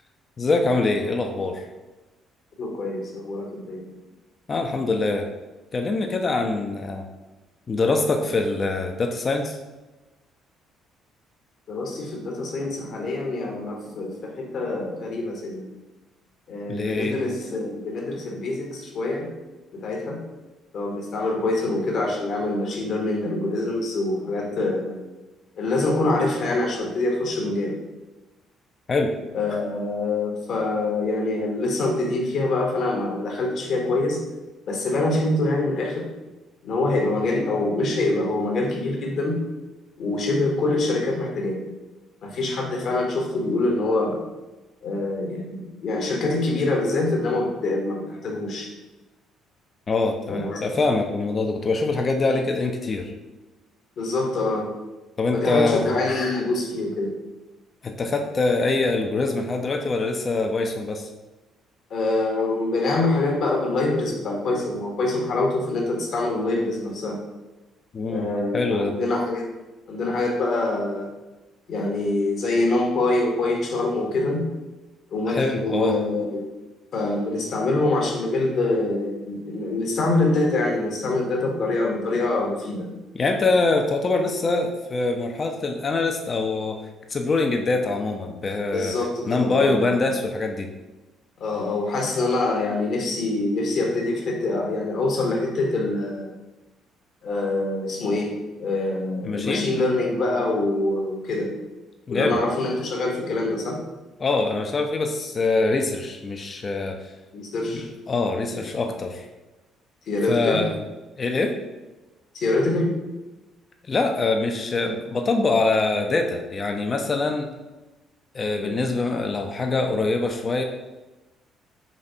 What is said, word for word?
ازيك؟ عامل ايه؟ ايه الاخبار؟ كله كويس، اخبارك انت ايه؟ اه، الحمد لله. كلمني كده عن دراستك في الداتا ساينس. دراستي في الداتا ساينس حاليا يعني انا في في حته غريبه سنه. آه، ليه؟ بندرس بندرس البيزكس شويه بتاعتها. لو بنستعمل بايثون وكده عشان نعمل ماشين ليرنينج الجوريزمز وحاجات آه، اللي لازم اكون عارفها يعني عشان ابتدي اخش المجال. حلو. آه، ف يعني لسه مبتدئين فيها بقى، فانا ما ما دخلتش فيها كويس. بس اللي انا فهمته يعني من الاخر ان هو هيبقى مجال، او مش هيبقى، هو مجال كبير جدا وشبه كل الشركات محتاجاه. ما فيش حد فعلا شفته بيقول ان هو آه، يعني يعني الشركات الكبيره بالذات انما ما بت- ما بتحتاجوش. اه، فاهم تمام. قصدي؟ فاهمك بالموضوع ده، كنت بشوف الحاجات دي على لينكد ان كتير. بالظبط اه. طب انت فدي حاجه مشجعاني ان انا ادوس فيه وكده. انت خدت اي الجوريزم لحد دلوقتي ولا لسه بايثون بس؟ آه، بنعمل حاجات بقى باللايبرز بتاعت بايثون. هو بايثون حلاوته في ان انت تستعمل اللايبرز نفسها. امم آه، حلو ده. عندنا حاجات عندنا حاجات بقى، يعني زي نمباي وباي تشارم وكده وماجيك حلو، و اه. فبنستعملهم عشان نبيلد، نستعمل الداتا، يعني نستعمل الداتا بطريقه بطريقه مفيده. يعني انت تعتبر لسه في مرحلة الاناليست او اكسبلورنج الداتا عموما بالظبط كده بنمباي اه. وبانداس والحاجات دي. اه او حاسس ان انا يعني نفسي نفسي ابتدي في حته، يعني اوصل لحته ال آه اسمه ايه، آه الماشين الماشين ليرنينج بقى وكده. واللي انا جامد. اعرفه ان انت شغال في الكلام ده صح؟ اه، انا بشتغل فيه بس ريسيرش، مش ريسيرش. اه ريسيرش اكتر. ف ثيوريتيكال. ايه ايه ثيوريتيكال. لا، آه، مش بطبق على داتا، يعني مثلا آه، بالنسبه لو حاجه قريبه شويه.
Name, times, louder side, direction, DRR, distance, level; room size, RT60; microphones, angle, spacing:
voice 1, 0.4-1.7 4.5-5.3 5.7-7.1 7.7-9.6 16.7-17.2 28.9-29.1 49.9-53.1 55.2-56.0 57.8-61.1 67.9-68.3 68.5-68.9 75.3-76.0 83.1-86.8 87.1-89.0 89.3-90.7 99.2-99.7 102.1-102.4 104.2-107.1 107.7-109.3 110.3-110.8 111.2-111.6 113.9-117.5 118.3-120.6, left 3 dB, 35° left, 4 dB, 0.4 m, -24 dB
voice 2, 2.6-3.8 11.7-15.7 16.5-19.3 19.7-20.2 20.7-24.9 25.6-27.8 29.3-34.2 34.7-36.1 36.6-39.4 40.0-41.6 42.2-44.2 44.8-48.7 50.3-50.6 54.0-54.7 55.3-57.1 61.9-67.2 68.1-69.4 69.9-71.1 71.7-74.5 75.1-76.5 76.9-82.9 88.7-89.9 91.4-96.3 97.2-98.3 98.6-101.5 102.1-103.8 107.3-107.9 110.1-110.6 112.3-112.9 118.5-118.8, left 2 dB, 55° left, 1 dB, 0.8 m, -25 dB
4.0 x 3.2 x 2.6 m, 1.1 s
figure-of-eight pair, 50°, 0 cm